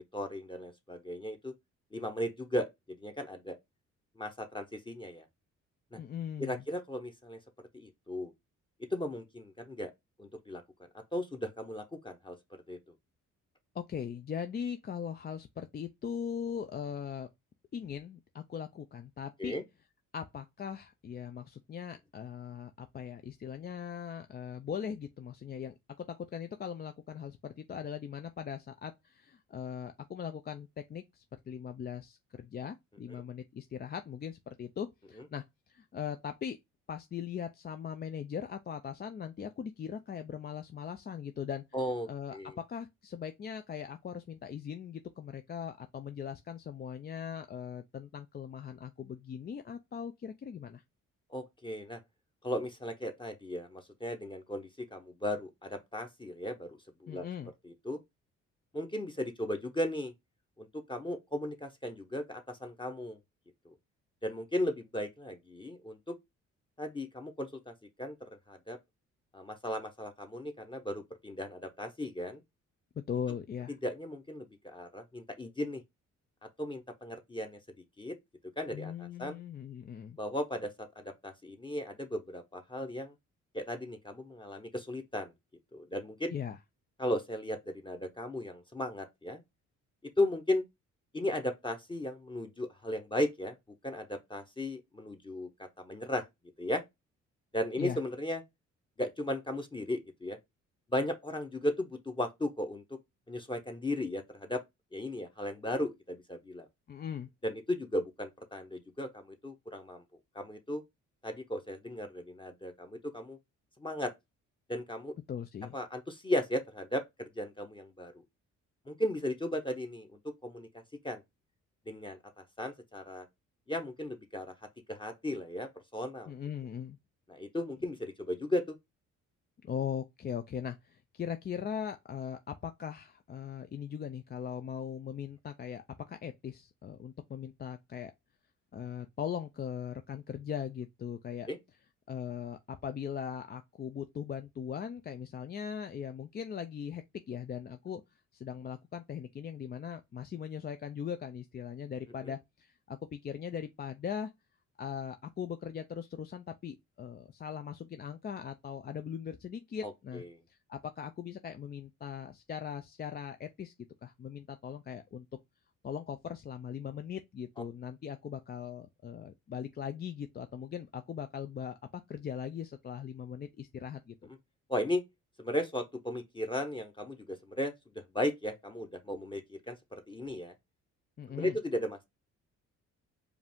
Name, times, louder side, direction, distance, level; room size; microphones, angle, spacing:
voice 1, 0.0-1.5 1.9-3.6 4.2-5.2 5.9-6.0 6.4-7.4 7.7-8.3 8.9-9.9 10.2-10.6 11.1-12.4 12.7-12.8 19.4-19.6 41.7-42.5 51.3-52.0 52.4-57.3 57.6-58.0 58.7-60.1 60.6-63.2 63.7-63.8 64.2-66.2 66.8-67.7 68.0-68.1 68.5-68.8 69.3-72.4 73.8-75.8 76.6-77.6 78.0-78.1 78.6-79.4 80.2-83.1 83.5-85.3 85.7-86.3 87.0-89.4 90.2-90.6 91.1-93.6 93.8-96.2 96.6-96.8 97.5-98.4 99.0-100.4 100.9-103.0 103.3-104.6 104.9-106.7 107.4-110.0 110.3-110.8 111.2-113.4 113.8-114.1 114.7-115.1 115.7-118.1 118.9-121.2 121.9-123.3 123.7-124.5 124.9-126.3 127.3-128.8 141.5-141.6 152.2-152.3 160.1-160.4 174.7-175.0 175.4-177.7 178.1-180.5 181.3-182.0, left 1 dB, 15° left, 0.8 m, -36 dB
voice 2, 6.0-6.6 13.7-17.3 17.7-19.5 20.1-36.6 36.9-41.6 42.1-50.8 57.1-57.5 73.0-73.8 78.7-80.2 86.3-86.6 97.8-98.0 106.9-107.3 115.3-115.8 126.3-127.0 129.6-138.1 138.7-141.5 142.1-148.0 148.3-154.3 154.8-163.7 164.0-165.3 165.8-174.3 181.2-181.6, left 8 dB, 35° left, 0.4 m, -40 dB
4.9 x 2.6 x 3.5 m
cardioid pair, 90°, 30 cm